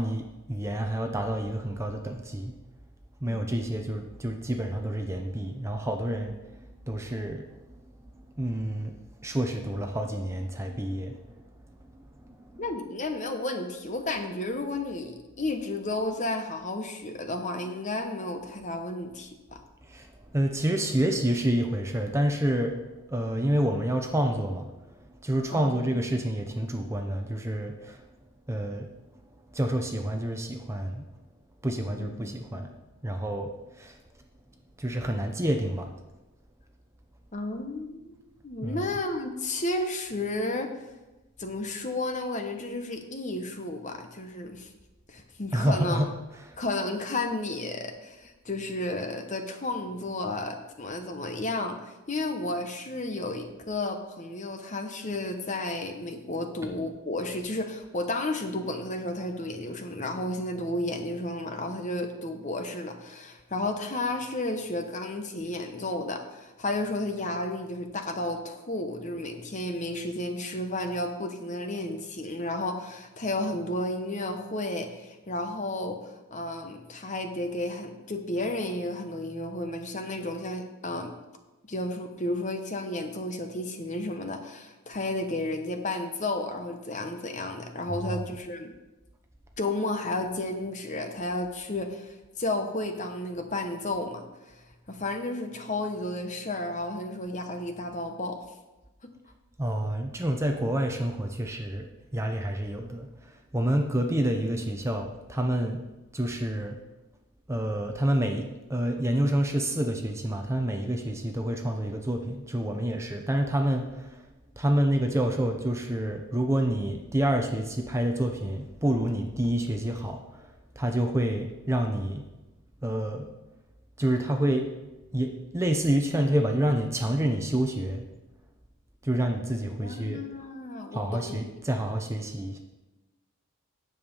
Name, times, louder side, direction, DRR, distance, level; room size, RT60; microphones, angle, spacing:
voice 1, 0.0-2.5 3.2-6.6 6.9-7.7 8.3-8.9 9.2-11.2 11.9-12.8 19.8-28.0 28.5-28.9 29.5-31.1 31.6-32.7 33.0-34.0 34.8-35.9 38.6-38.9 45.5-46.6 87.8-88.3 99.6-101.9 102.1-105.8 106.1-106.8 107.5-114.2 114.6-122.2 122.8-123.3 124.0-124.7 125.1-128.1 129.0-130.2 130.9-132.6, right 1 dB, 10° right, 4 dB, 0.7 m, -28 dB
voice 2, 3.3-3.7 12.6-19.6 25.5-25.7 31.9-32.2 32.5-32.6 37.3-40.7 41.4-44.7 45.1-46.1 46.6-81.1 81.7-88.7 89.6-98.5 129.8-131.4, left 2 dB, 35° left, 6 dB, 1.0 m, -32 dB
10.0 x 7.2 x 5.4 m, 1.1 s
head